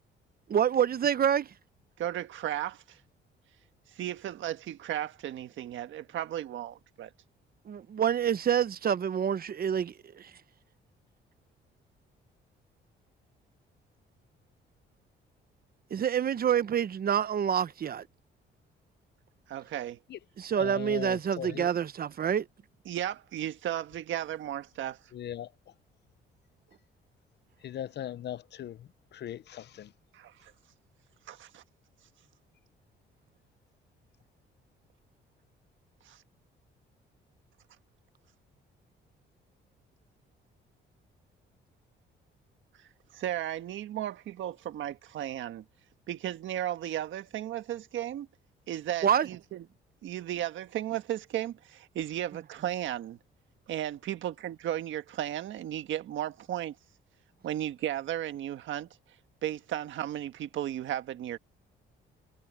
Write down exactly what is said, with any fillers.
What? What did you think, Greg? Go to craft. See if it lets you craft anything yet. It probably won't, but when it says stuff, it won't. It, like. Is the inventory page not unlocked yet? Okay. So that means I still have to gather stuff, right? Yep, you still have to gather more stuff. Yeah. It doesn't have enough to create something. Sarah, I need more people for my clan. Because, Nero, the other thing with this game is that what? You can, you, the other thing with this game is you have a clan, and people can join your clan, and you get more points when you gather and you hunt based on how many people you have in your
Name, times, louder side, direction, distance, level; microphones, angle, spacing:
voice 1, 0.5-1.5 7.7-10.3 15.9-18.0 20.4-22.4 49.0-49.3, right 8 dB, 50° right, 1.0 m, -27 dB
voice 2, 2.0-3.0 3.9-7.1 19.5-20.0 22.8-25.0 30.1-30.5 31.3-31.6 36.1-36.2 43.1-45.6 46.1-48.3 48.7-49.6 50.0-53.2 53.7-56.7 57.4-58.9 59.4-61.4, right 12 dB, 75° right, 1.5 m, -35 dB
voice 3, 20.6-21.7 25.1-25.5 27.6-28.8 29.1-29.9, left 10 dB, 60° left, 0.7 m, -39 dB
cardioid pair, 90°, 20 cm